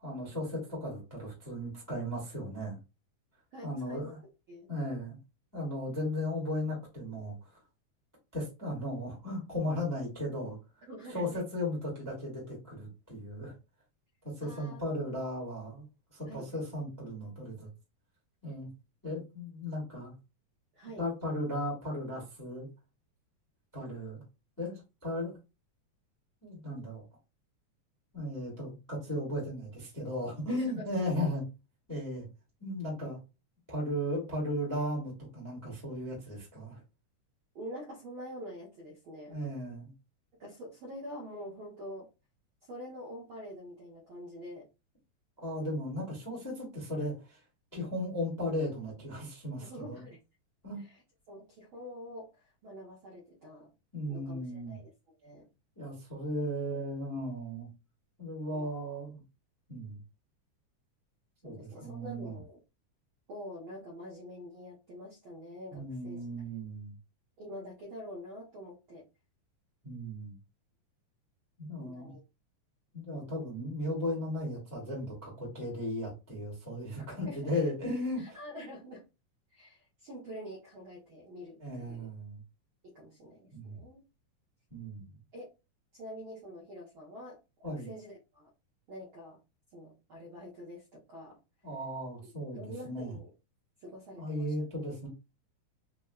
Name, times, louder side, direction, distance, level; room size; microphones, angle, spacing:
voice 1, 0.0-2.8 3.6-4.2 4.7-5.2 5.5-7.6 8.3-10.6 11.1-13.5 14.4-15.8 16.1-17.7 18.4-18.7 19.0-20.1 21.0-22.7 23.7-24.2 24.6-25.4 26.4-27.0 28.1-31.4 31.9-32.2 32.6-33.2 33.7-36.8 39.3-39.9 45.4-47.4 47.7-50.0 50.6-50.8 53.9-54.8 55.8-57.7 58.2-59.2 59.7-60.0 61.4-62.3 65.7-66.9 69.8-70.4 71.6-72.1 72.9-78.4 81.6-82.4 83.5-83.8 84.7-85.1 87.6-87.9 91.6-93.2 94.2-95.1, left 1 dB, 15° left, 0.5 m, -36 dB
voice 2, 3.5-4.1 4.5-4.7 10.9-11.4 14.4-14.9 16.3-16.5 20.7-21.1 30.5-30.9 31.2-31.3 37.5-39.4 40.4-42.1 42.6-44.7 49.6-50.2 50.8-51.0 51.3-53.7 54.0-54.9 55.2-55.5 58.5-58.7 61.4-62.6 63.3-66.2 67.4-69.0 71.8-72.2 73.1-73.4 77.0-77.7 78.2-79.0 79.5-82.1 82.8-84.0 85.0-85.5 85.9-87.4 87.6-88.5 88.9-89.4 89.7-91.4 92.2-93.3 93.8-94.5, equal, 70° right, 1.2 m, -46 dB
5.1 x 2.1 x 2.2 m
omnidirectional pair, 3.5 m